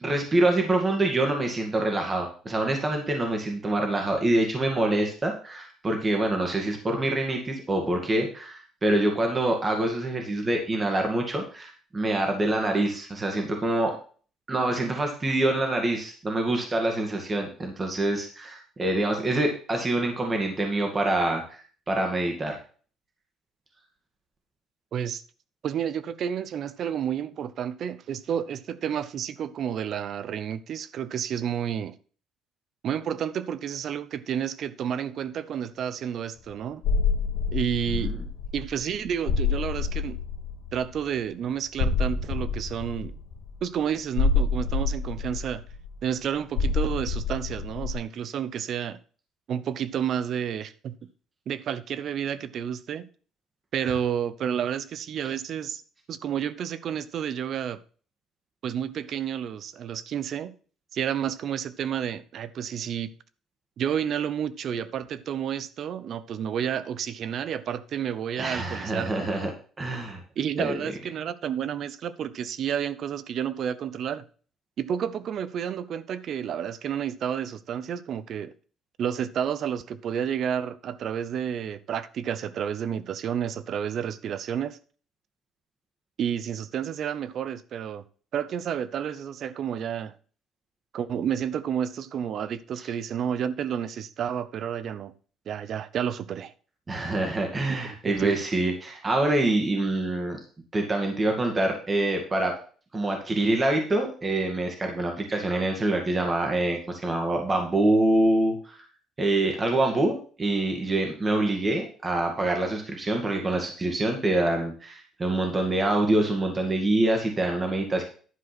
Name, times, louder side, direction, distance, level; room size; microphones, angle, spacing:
voice 1, 0.0-13.9 14.5-22.6 37.9-38.2 68.4-69.5 69.8-70.2 70.6-70.8 96.9-100.4 100.7-102.5 102.9-108.8 109.2-118.0, right 2 dB, 20° right, 2.0 m, -25 dB
voice 2, 24.9-25.2 25.6-31.9 32.8-36.8 37.5-38.1 38.5-40.2 40.7-43.1 43.6-45.6 46.0-49.0 49.5-51.0 51.5-53.1 53.7-55.8 56.1-57.8 58.6-60.5 60.9-63.1 63.8-69.3 70.4-74.2 74.8-78.5 79.0-84.8 86.2-88.0 88.3-90.1 90.9-95.1 95.5-96.5 97.7-97.8 98.2-98.4, right 8 dB, 50° right, 0.7 m, -30 dB
sound 1, 36.8-40.9 41.8-43.6 44.2-46.0 46.6-47.9, left 4 dB, 85° left, 1.6 m, -27 dB
11.0 x 5.0 x 6.0 m
cardioid pair, 140°, 0 cm